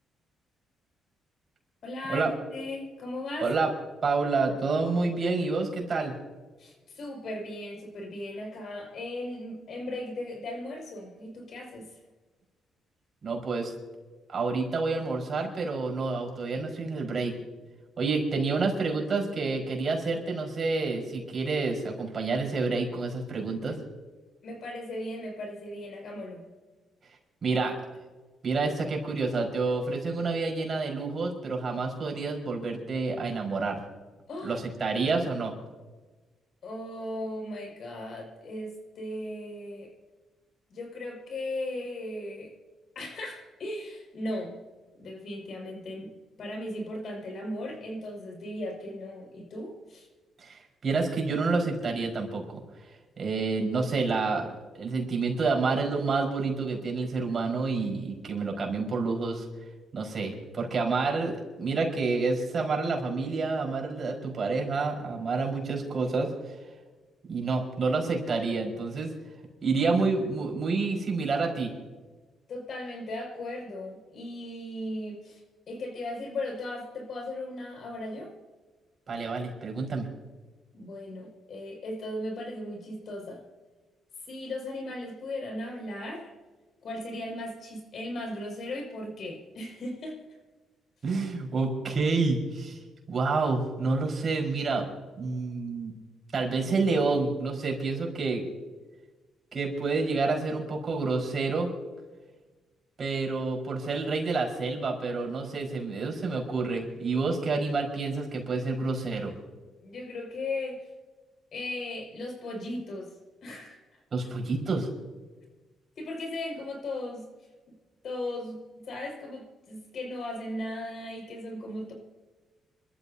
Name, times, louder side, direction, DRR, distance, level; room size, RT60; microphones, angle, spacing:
voice 1, 1.8-3.5 6.6-11.9 24.4-26.4 34.3-34.6 36.6-39.9 40.7-42.5 43.0-44.5 44.9-46.1 46.4-50.1 72.5-75.4 75.7-78.3 80.7-83.4 84.2-86.3 86.8-90.2 109.8-110.8 111.5-113.1 113.4-114.0 116.0-117.2 118.0-121.9, left 1 dB, 60° left, 1 dB, 5.8 m, -37 dB
voice 2, 4.0-6.1 13.2-13.7 14.3-17.3 18.0-23.8 27.4-27.7 28.4-33.8 34.4-35.5 50.4-52.6 53.2-54.5 54.7-59.5 59.9-66.6 67.3-69.1 69.6-71.7 79.1-80.1 91.0-92.8 93.1-94.9 95.2-95.9 96.3-98.5 99.5-101.7 103.0-109.3 114.1-114.9, right 3 dB, 45° right, 1 dB, 4.9 m, -28 dB
28.0 x 13.5 x 2.8 m, 1.3 s
cardioid pair, 90°, 0 cm